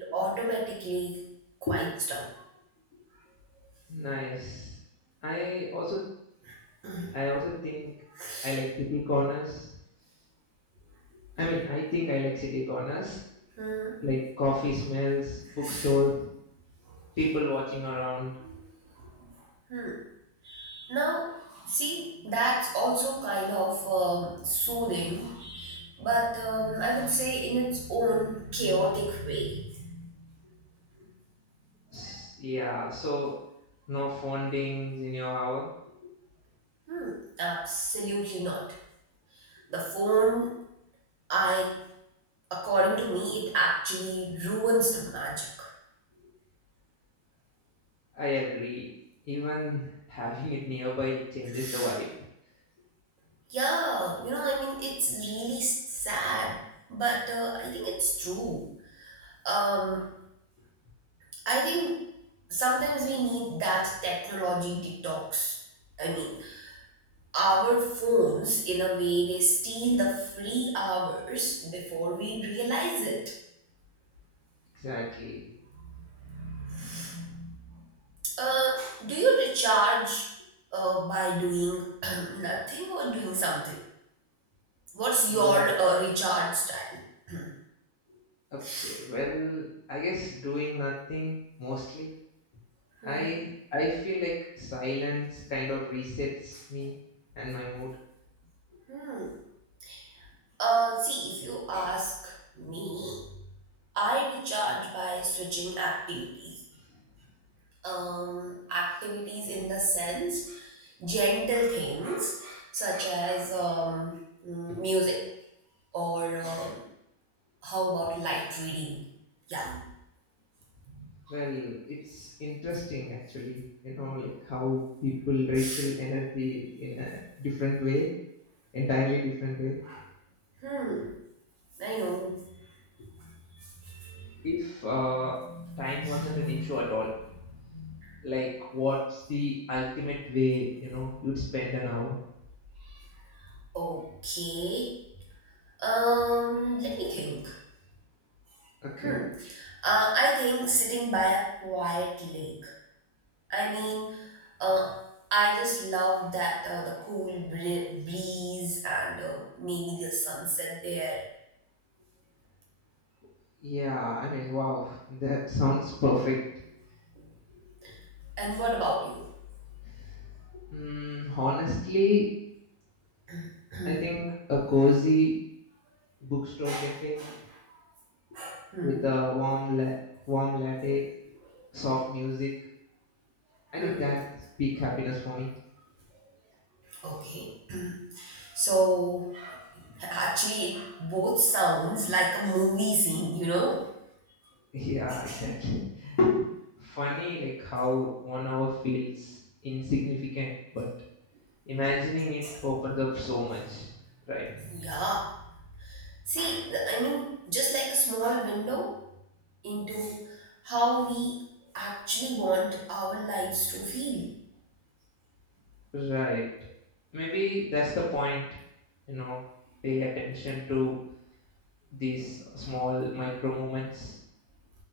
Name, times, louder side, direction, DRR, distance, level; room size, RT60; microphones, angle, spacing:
voice 1, 0.1-1.3 1.7-2.4 6.5-6.6 6.8-7.2 8.2-8.5 13.6-14.0 15.6-15.9 18.4-18.6 19.0-19.3 19.7-20.0 20.4-30.1 32.0-32.2 36.9-38.7 39.7-40.5 41.3-41.8 42.5-45.7 51.5-51.9 53.5-56.6 56.9-58.7 59.0-60.1 61.5-62.1 62.5-65.6 66.0-66.8 67.3-73.3 76.3-77.5 78.2-80.3 80.7-83.8 84.9-87.5 88.6-89.0 93.0-93.4 98.9-99.4 99.8-100.3 100.6-103.2 103.9-106.6 107.8-115.3 115.9-116.9 117.6-119.1 119.5-119.8 121.0-121.3 125.6-125.9 129.8-130.0 130.6-131.1 131.8-132.4 133.2-133.3 133.8-134.2 135.8-136.7 137.6-138.2 143.7-145.0 145.8-147.6 149.0-152.8 153.5-155.0 155.3-161.3 167.8-168.0 168.4-169.3 173.3-174.0 176.6-176.9 177.2-177.4 178.3-179.1 181.6-181.7 183.7-184.1 186.9-193.9 194.7-195.5 202.4-202.6 204.7-205.3 205.8-209.0 209.6-211.4 211.7-214.3, right 2 dB, 75° right, -2 dB, 1.2 m, -30 dB
voice 2, 3.9-4.8 5.2-6.0 7.1-7.9 8.4-9.7 11.4-13.2 14.0-16.3 17.2-18.3 31.9-33.3 33.9-35.7 48.1-48.9 49.3-52.1 74.7-75.4 76.8-76.9 85.4-85.7 88.7-92.1 93.0-97.0 97.4-97.9 121.3-127.1 127.4-128.1 128.7-129.8 134.4-135.4 135.8-137.1 138.2-142.2 148.8-149.2 163.6-166.4 170.5-172.3 173.8-175.4 176.2-177.2 178.8-180.0 180.3-181.1 181.7-182.5 183.7-184.2 184.6-185.5 194.7-196.5 196.8-200.9 201.7-203.9 204.3-204.5 215.9-216.5 217.1-218.4 219.1-219.4 219.8-221.0 222.0-224.2, left 2 dB, 75° left, -5 dB, 0.8 m, -30 dB
3.1 x 2.4 x 2.5 m, 0.77 s
omnidirectional pair, 2.2 m